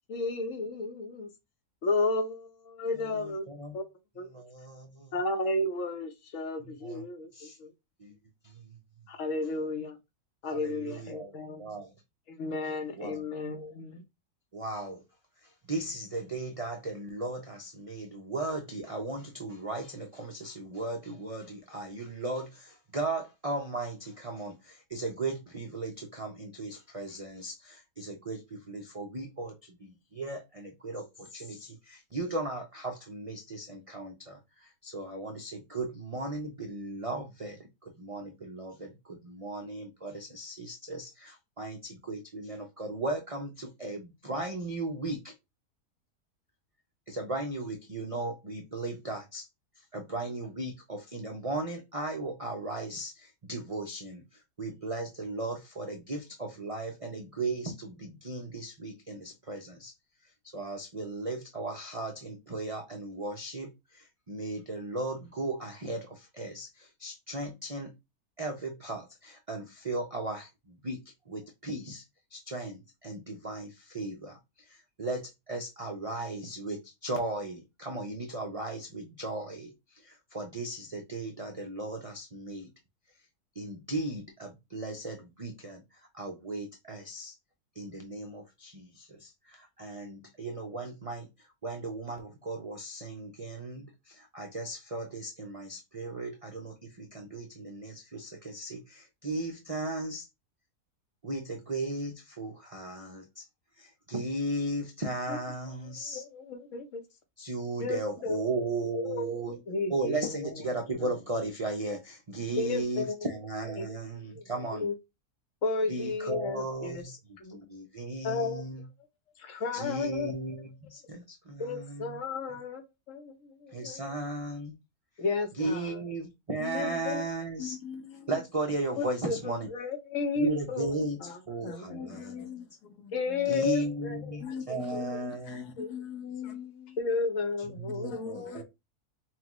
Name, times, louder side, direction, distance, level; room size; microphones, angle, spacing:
voice 1, 0.1-1.3 1.8-3.4 3.7-4.3 5.1-7.7 9.1-10.0 10.4-11.6 12.3-14.0 105.3-105.4 106.1-107.0 107.8-108.5 108.9-110.5 111.0-111.1 112.5-113.3 113.8-114.0 114.3-114.4 114.7-114.9 115.6-117.0 117.4-117.6 118.2-118.6 119.4-120.3 121.6-122.8 123.1-124.1 125.2-126.0 126.7-127.2 129.0-129.4 129.7-130.9 131.2-132.2 133.1-134.4 134.7-135.2 135.8-135.9 137.0-138.4, left 3 dB, 60° left, 1.1 m, -33 dB
voice 2, 3.0-3.8 4.3-5.1 6.6-7.0 7.3-7.6 8.0-8.1 8.4-8.6 10.5-11.9 13.0-13.2 14.5-15.0 15.7-45.3 47.1-49.4 49.9-59.9 60.5-67.9 68.4-71.0 71.3-72.0 72.3-74.4 74.7-82.7 83.6-85.8 86.1-87.3 87.8-91.3 91.6-100.3 101.2-103.4 103.8-106.2 107.4-109.6 109.9-114.9 115.9-118.8 119.7-122.2 123.7-124.7 125.6-127.8 128.3-129.7 130.3-132.5 133.5-135.7 137.7-138.6, right 2 dB, 50° right, 0.4 m, -36 dB
voice 3, 126.6-127.0 127.6-128.3 131.7-132.7 133.0-133.1 134.4-137.0 138.0-138.6, left 8 dB, 85° left, 1.4 m, -40 dB
5.8 x 2.4 x 2.9 m
omnidirectional pair, 1.6 m